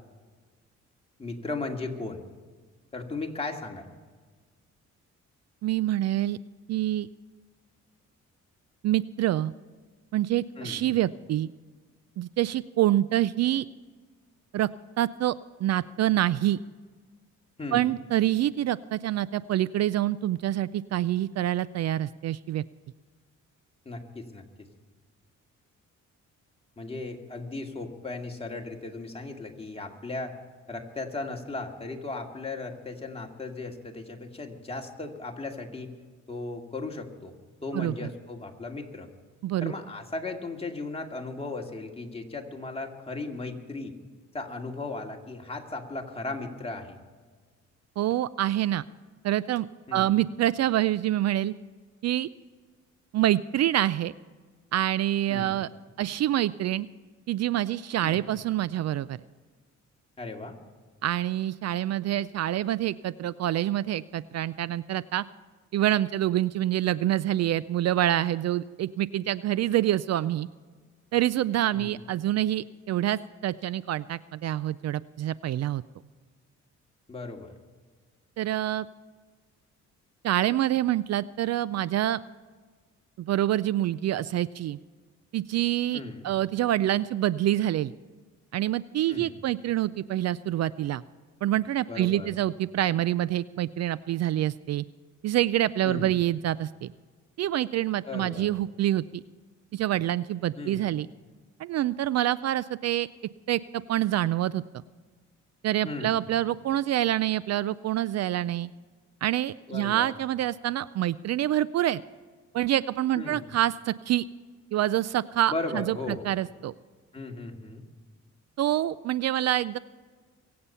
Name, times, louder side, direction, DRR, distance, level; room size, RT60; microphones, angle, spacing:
voice 1, 1.2-2.2 2.9-3.9 10.6-11.0 17.6-17.9 23.9-24.4 26.8-30.4 30.7-35.9 36.3-37.4 37.6-39.1 39.6-43.9 44.3-47.0 49.9-50.1 55.3-55.7 58.0-58.4 60.2-60.6 71.7-72.0 77.1-77.5 85.9-86.3 89.1-89.3 91.9-92.3 95.8-96.2 98.1-98.5 100.6-100.9 105.8-106.2 109.7-110.1 113.1-113.5 115.5-116.2 117.1-117.8, left 3 dB, 20° left, 1 dB, 2.2 m, -36 dB
voice 2, 5.6-6.4 6.7-7.1 8.8-9.5 10.1-11.5 12.2-13.6 14.5-14.7 15.0-15.3 15.6-16.6 17.7-22.6 37.7-37.9 39.4-39.7 48.0-48.8 49.2-51.5 52.0-52.3 53.1-54.1 54.7-55.7 56.0-56.9 57.3-59.2 61.0-65.2 65.7-70.5 71.1-75.8 78.4-78.9 80.2-82.2 83.2-84.8 85.3-87.9 88.5-91.0 91.4-94.8 95.2-96.9 97.4-99.2 99.7-101.1 101.6-103.1 103.5-104.6 105.6-108.7 109.2-112.0 112.5-114.2 114.7-116.0 116.2-116.7 118.6-119.8, right 13 dB, 60° right, 18 dB, 0.4 m, -26 dB
23.5 x 8.6 x 5.6 m, 1.4 s
cardioid pair, 90°, 30 cm